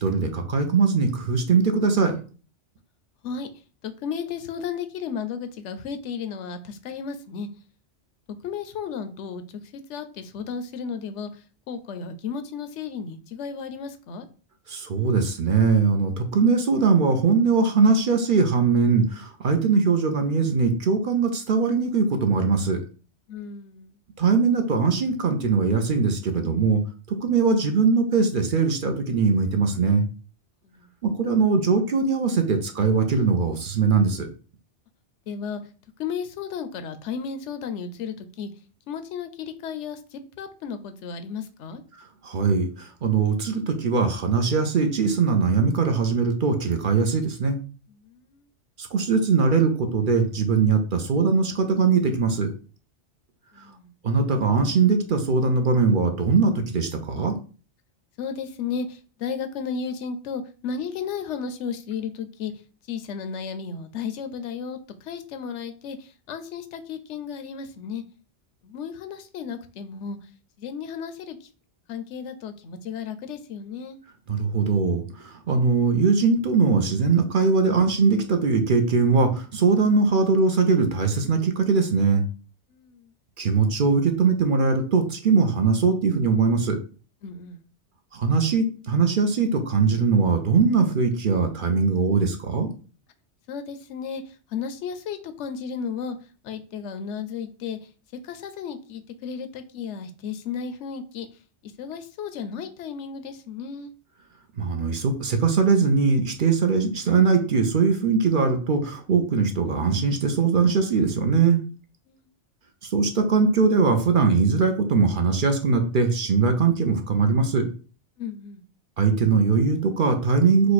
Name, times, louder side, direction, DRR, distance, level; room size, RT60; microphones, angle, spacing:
voice 1, 0.0-2.2 14.7-22.8 24.2-26.8 27.1-30.1 31.0-34.3 42.0-47.6 48.8-52.5 54.0-57.4 74.3-82.2 83.4-86.8 88.1-92.7 104.6-111.6 112.8-117.7 119.0-120.7, right 4 dB, 55° right, 6 dB, 0.7 m, -21 dB
voice 2, 3.8-7.5 8.4-14.3 23.3-24.0 30.6-30.9 35.3-35.6 36.0-38.5 38.9-41.8 47.9-48.5 53.5-53.9 58.2-62.5 62.9-68.0 68.6-70.2 70.6-71.5 71.9-74.0 82.7-83.1 87.2-87.6 93.5-96.2 96.4-97.9 98.2-101.3 101.6-103.9 112.1-112.3 118.2-118.6, left 6 dB, 80° left, 9 dB, 0.9 m, -34 dB
4.8 x 2.3 x 4.1 m, 0.37 s
omnidirectional pair, 1.2 m